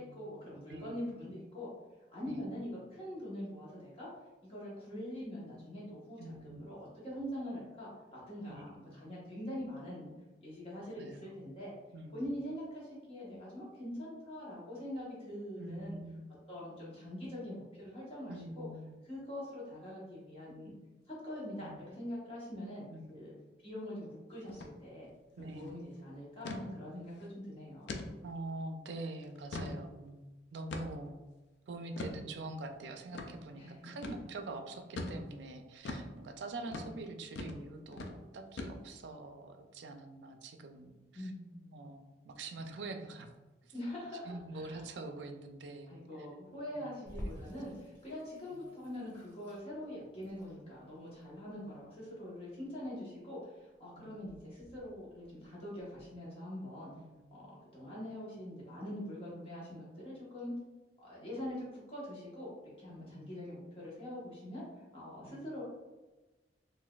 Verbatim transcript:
있고 그리고 물건인 부분도 있고 네. 아니면은 이걸 큰 돈을 모아서 내가 이거를 굴리면 나중에 노후 음. 자금으로 어떻게 성장을 네. 할까?'라든가 뭐 당연 굉장히 많은 예시가 사실은 있을 그쵸. 텐데 음. 본인이 생각하시기에 '내가 좀 어 괜찮다.'라고 생각이 드는 음. 어떤 좀 장기적인 목표를 설정하시고 음. 그것으로 다가가기 위한 삿걸음이다 이렇게 생각을 하시면은 음. 그 '비용을 좀 묶으셨을 때 좀 네. 도움이 되지 않을까?' 하는 그런 생각도 좀 드네요. 어 네 맞아요. 너무 도움이 되는 조언 같아요. 생각해 보니까 큰 목표가 없었기 때문에 뭔가 짜잘한 소비를 줄일 이유도 딱히 없었지 않았나 지금 음. 어 막심한 후회가 지금 몰아쳐오고 있는데 아이고 후회하시기보다는 그냥 지금부터 하면은 그걸 새로이 아끼는 거니까 너무 잘하는 거라고 스스로를 칭찬해 주시고 어 네. 그러면 이제 스스로를 좀 다독여 가시면서 한번 어 그동안 해 오신 이제 많은 물건 구매하신 것들을 쪼끔 어 예산을 좀 묶어 두시고 이렇게 한번 장기적인 목표를 세워 보시면 어 스스로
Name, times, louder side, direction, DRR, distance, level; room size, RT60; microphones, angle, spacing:
voice 1, 0.0-1.7 2.1-4.1 4.4-10.1 10.4-11.7 12.1-16.0 16.5-18.7 19.1-20.7 21.1-23.3 23.6-25.1 25.4-28.0 33.5-33.9 41.1-41.9 43.7-44.3 44.5-44.8 45.9-56.9 57.3-57.4 57.7-60.5 61.0-65.6, left 1 dB, 35° left, -6 dB, 1.1 m, -44 dB
voice 2, 0.7-1.1 2.2-2.6 6.2-6.6 8.5-9.0 11.0-11.4 11.9-12.2 15.6-16.2 18.3-19.0 21.6-21.8 22.9-23.3 25.4-25.9 28.2-30.2 30.5-31.2 31.7-41.3 41.7-43.3 43.6-43.7 44.3-46.3 46.7-47.5 51.6-51.9 53.9-54.2 57.0-57.3 61.2-61.4 62.9-63.3 65.2-65.4, right 2 dB, 80° right, 6 dB, 0.4 m, -45 dB
sound 1, 24.5-24.7 25.0-25.1 25.5-25.7 26.4-26.6 27.1-27.3 27.9-28.1 28.6-28.7 29.2-29.8 30.7-31.1 32.0-32.2 33.1-33.3 34.0-34.2 35.0-35.2 35.8-36.1 36.7-36.9 37.4-37.6 37.9-38.1 38.6-39.0, left 2 dB, 70° left, 0.4 m, -41 dB
Water tap faucet / Sink (filling or washing), 47.1-56.0, equal, 10° left, 0.7 m, -51 dB
3.9 x 2.6 x 2.3 m, 1.1 s
head